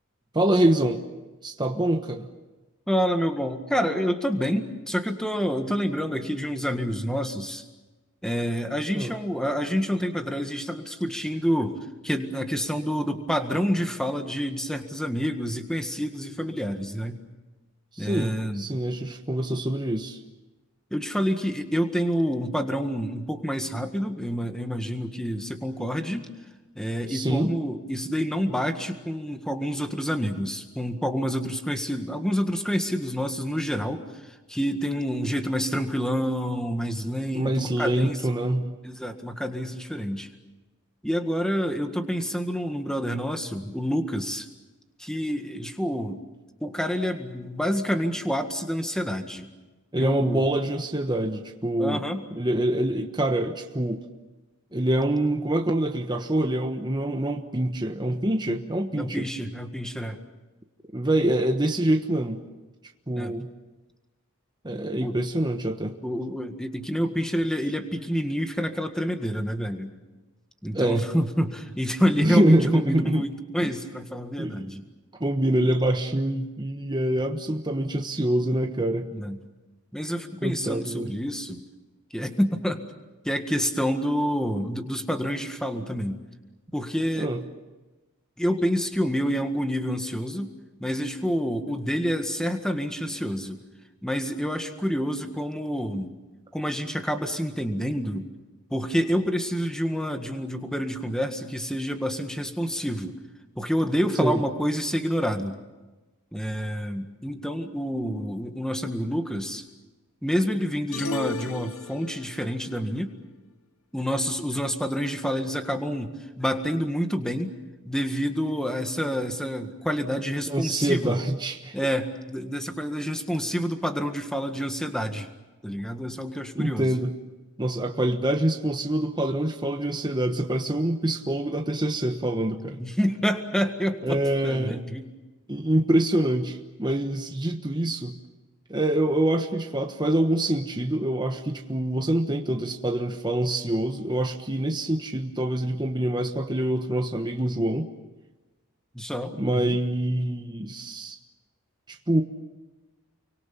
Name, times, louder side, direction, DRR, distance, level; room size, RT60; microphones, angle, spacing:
voice 1, 0.3-1.0 1.4-2.3 8.9-9.2 17.9-20.2 27.1-27.5 37.3-38.7 49.9-52.0 52.3-54.0 54.7-59.2 60.9-62.4 63.1-63.5 64.6-65.9 70.7-71.1 72.2-73.3 73.6-73.7 74.4-74.7 75.2-79.1 80.4-81.1 87.2-87.4 104.2-104.4 120.5-121.8 126.5-127.1 127.6-132.8 134.0-134.8 135.5-138.2 138.7-147.9 149.4-151.2 151.9-152.2, right 1 dB, 20° right, 4 dB, 1.3 m, -25 dB
voice 2, 2.9-7.6 8.2-11.8 12.0-17.2 18.0-18.7 20.9-26.3 26.8-34.1 34.5-38.2 38.8-40.3 41.0-44.5 45.0-46.2 46.6-49.5 50.0-50.4 51.8-52.2 59.0-60.2 63.2-63.3 65.0-65.2 66.0-69.9 70.6-74.8 79.1-79.4 79.9-81.6 82.1-82.8 83.2-86.2 86.7-87.3 88.4-90.5 90.8-93.6 94.0-96.1 96.5-98.3 98.7-103.2 103.6-105.6 106.3-109.6 110.2-113.1 113.9-116.1 116.4-117.5 117.9-121.2 121.7-125.3 125.6-127.0 132.8-135.1 149.0-149.8, equal, 5° left, 6 dB, 1.8 m, -28 dB
sound 1, 110.9-112.5, left 5 dB, 70° left, 0.9 m, -34 dB
29.5 x 24.5 x 7.1 m, 1.1 s
head